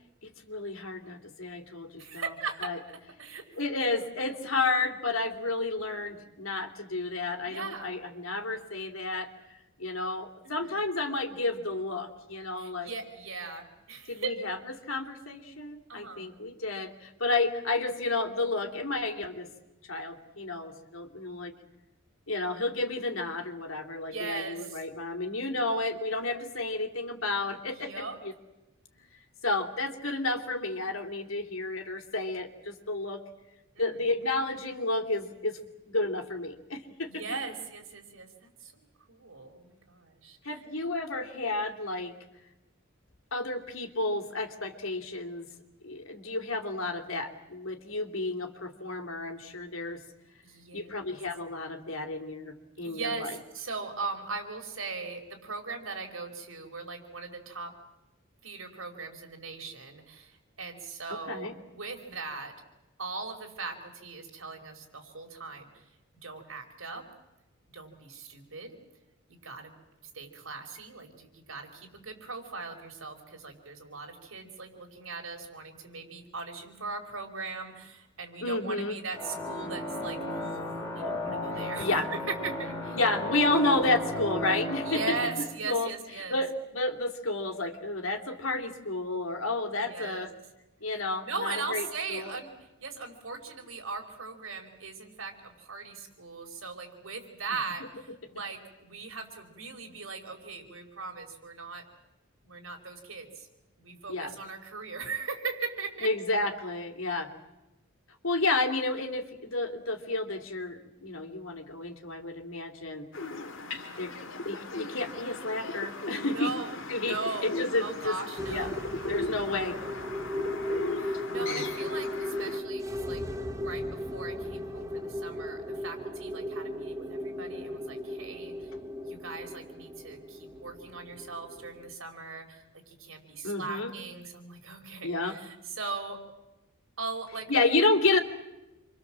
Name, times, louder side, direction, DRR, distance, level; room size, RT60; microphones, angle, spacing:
voice 1, 0.2-2.2 2.6-2.8 3.6-9.3 9.8-12.9 14.1-14.6 14.9-19.5 19.9-21.5 22.3-28.3 29.4-33.2 33.8-35.6 35.9-37.2 40.4-42.1 43.3-45.5 45.8-50.0 50.7-53.3 61.1-61.5 78.4-79.0 81.5-82.1 82.9-85.9 86.3-90.3 90.8-92.3 104.1-104.3 106.0-107.3 108.2-113.1 114.0-114.1 114.5-116.5 116.9-117.2 117.4-118.1 118.5-118.7 119.1-119.8 121.4-121.7 133.4-133.9 135.0-135.4 137.5-138.2, left 2 dB, 85° left, 6 dB, 3.1 m, -31 dB
voice 2, 2.0-2.7 3.2-3.4 7.4-7.9 10.4-10.7 12.6-14.3 15.9-16.3 24.1-24.8 27.7-28.2 33.7-34.0 37.1-40.6 50.4-51.1 52.8-57.7 58.4-60.3 60.6-62.5 63.0-65.7 66.2-67.0 67.7-68.8 69.3-69.7 70.1-83.0 84.8-86.4 89.8-90.3 91.2-92.5 92.8-101.8 102.4-103.5 103.8-106.1 116.3-117.5 117.8-118.8 120.9-123.2 123.5-128.7 129.0-136.2 137.0-137.5, right 4 dB, 80° right, 4 dB, 5.1 m, -39 dB
sound 1, 79.1-85.2, left 1 dB, 15° left, 6.4 m, -34 dB
sound 2, 113.1-122.6, left 2 dB, 65° left, 2.7 m, -37 dB
sound 3, 118.4-131.9, left 1 dB, 15° right, 2.1 m, -36 dB
28.0 x 24.5 x 7.6 m, 0.98 s
head